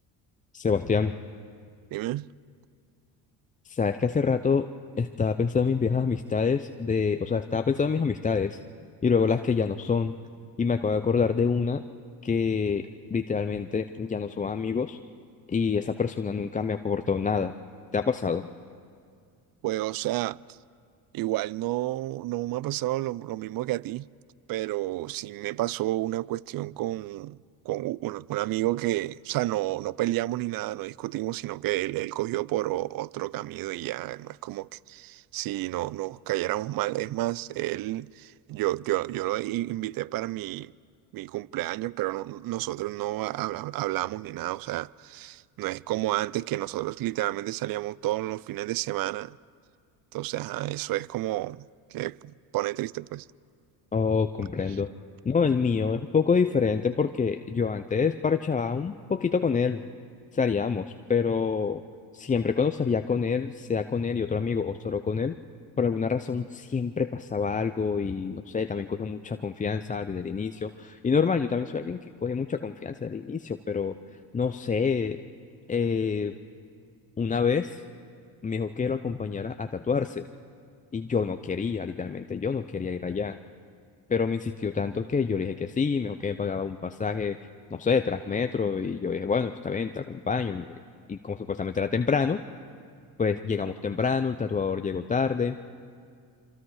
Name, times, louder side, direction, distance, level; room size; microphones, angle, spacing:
voice 1, 0.5-1.1 3.7-4.7 5.0-8.6 9.0-10.1 10.6-11.8 12.2-15.0 15.5-17.5 17.9-18.5 53.9-54.9 55.2-59.8 60.3-61.8 62.1-65.3 65.8-74.0 74.3-75.2 75.7-76.4 77.2-77.8 78.4-80.3 80.9-83.4 84.1-87.4 87.7-90.7 91.1-92.4 93.2-95.6, left 5 dB, 20° left, 0.5 m, -27 dB
voice 2, 1.9-2.3 19.6-20.4 21.1-24.1 24.5-27.4 27.6-40.7 41.1-49.4 50.1-53.3, right 17 dB, 55° right, 0.5 m, -30 dB
26.5 x 25.0 x 4.8 m
supercardioid pair, 85°, 43 cm